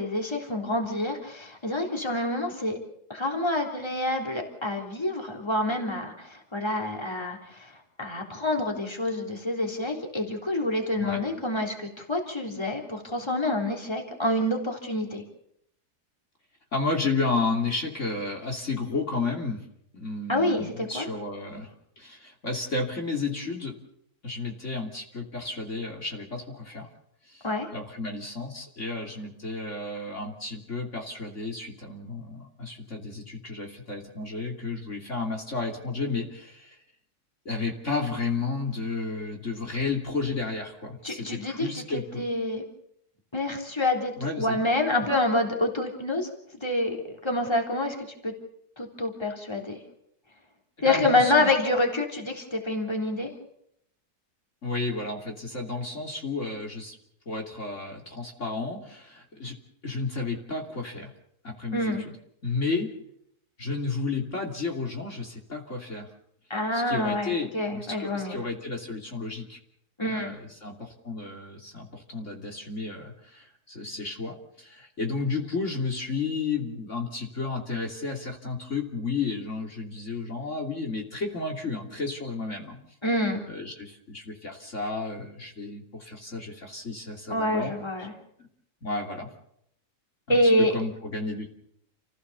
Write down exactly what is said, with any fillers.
Les échecs font grandir. Mais c'est vrai que sur le moment, c'est rarement agréable à vivre, voire même à voilà, à à apprendre des choses de ces échecs et du coup, je voulais te Ouais. demander comment est-ce que toi tu faisais pour transformer un échec en une opportunité? Ah moi, j'ai eu un échec, heu, assez gros quand même, Ah oui, mmh, c'était quoi? sur, heu, bah, c'était après mes études. Je m'étais un petit peu persuadé, heu, je savais pas trop quoi faire Ouais, après ma licence et heu, je m'étais, heu, un petit peu persuadé suite à mon à suite à des études que j'avais faites à l'étranger, que je voulais faire un master à l'étranger, mais il y avait pas vraiment de de réel projet derrière, quoi. tu tu C'était t'es dit que plus tu quelque t'étais persuadé ouais, vas-y. toi-même, un peu en mode auto-hypnose? C'était comment ça comment est-ce que tu peux t'auto-persuader? Et bah, C'est-à-dire que dans le maintenant sens avec du recul, tu dis que c'était pas une bonne idée? oui, voilà, en fait, c'est ça, dans le sens où, heu, je s pour être, heu, transparent, je je ne savais pas quoi faire après mes Mmh. études. Mais je ne voulais pas dire aux gens: «Je sais pas quoi faire». Ce qui aurait Ah ouais, OK, été ce ouais, je que vois ce qui mieux. aurait été la solution logique. Mmh. Heu, c'est important de c'est important d'a d'assumer, heu, ce ses choix et donc du coup, je me suis un petit peu intéressé à certains trucs. Oui et genre je disais aux gens: «Ah oui», mais très convaincu, hein, très sûr de moi-même, hein. Mmh. Heu, je vais f je vais faire ça, heu, je vais pour faire ça, je vais faire ci, ça, ça Ouais, je d'abord. vois, ouais. Ouais, voilà, un petit peu comme Et pour gagner du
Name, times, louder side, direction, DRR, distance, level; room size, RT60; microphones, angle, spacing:
voice 1, 0.0-2.8 3.1-15.2 20.3-21.1 27.4-27.7 41.0-42.6 43.3-46.3 46.6-47.0 47.2-48.0 48.2-48.3 48.8-49.8 50.8-53.3 61.7-62.0 66.5-68.4 70.0-70.4 83.0-83.4 87.3-88.1 90.3-90.7, left 1 dB, 15° left, 1 dB, 3.6 m, -27 dB
voice 2, 16.7-19.6 19.9-23.7 24.2-26.9 27.2-27.5 27.7-36.8 37.4-42.2 44.2-44.6 50.8-51.5 54.6-57.0 57.3-59.6 59.8-61.1 61.4-61.9 62.4-62.9 63.6-66.1 66.7-69.6 70.1-82.8 83.5-87.7 88.8-89.3 90.3-91.5, left 3 dB, 50° left, 1 dB, 3.3 m, -32 dB
29.5 x 16.0 x 7.0 m, 0.74 s
omnidirectional pair, 1.7 m